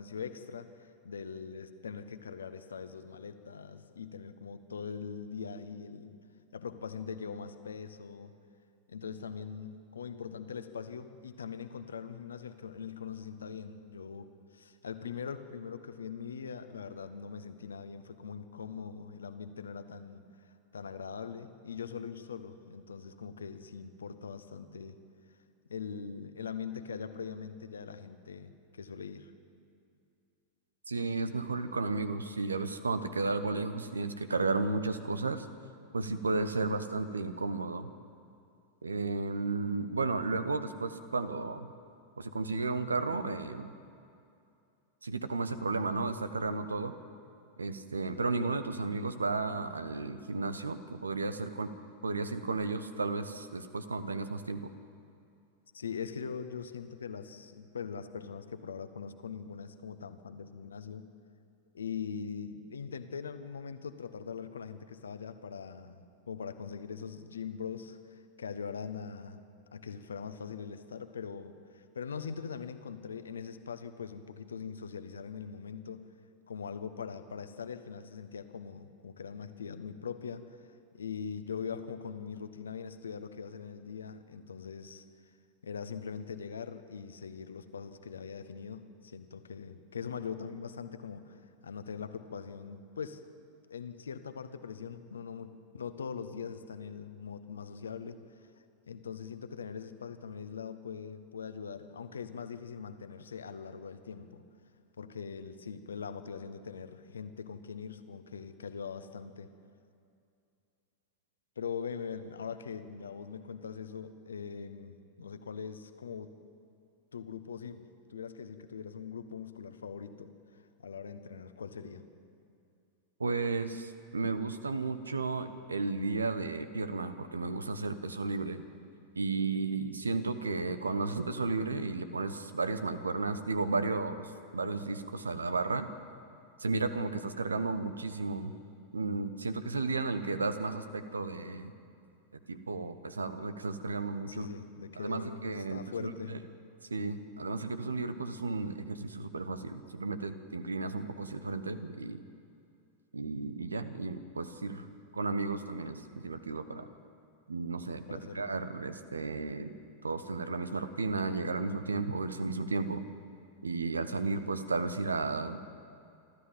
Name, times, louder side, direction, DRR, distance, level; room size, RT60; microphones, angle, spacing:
voice 1, 0.0-6.2 6.5-8.3 8.9-20.2 20.7-25.0 25.7-29.3 55.7-61.1 61.7-69.4 69.7-76.1 76.5-80.7 80.9-85.0 85.6-93.2 93.7-98.2 98.9-104.4 105.0-109.5 111.6-116.3 117.1-122.0 144.3-146.5 158.1-158.7, left 6 dB, 70° left, 10 dB, 1.2 m, -42 dB
voice 2, 30.9-35.5 35.9-37.9 38.8-41.7 42.2-43.7 45.0-46.9 47.6-51.7 52.0-54.7 123.2-128.6 129.1-135.9 136.6-138.5 138.9-141.7 142.5-144.5 145.0-146.1 146.9-152.2 153.1-154.9 155.1-156.9 157.5-159.7 160.0-163.0 163.6-165.6, right 3 dB, 75° right, 12 dB, 1.0 m, -33 dB
27.0 x 13.0 x 7.4 m, 2.5 s
figure-of-eight pair, 90°, 0 cm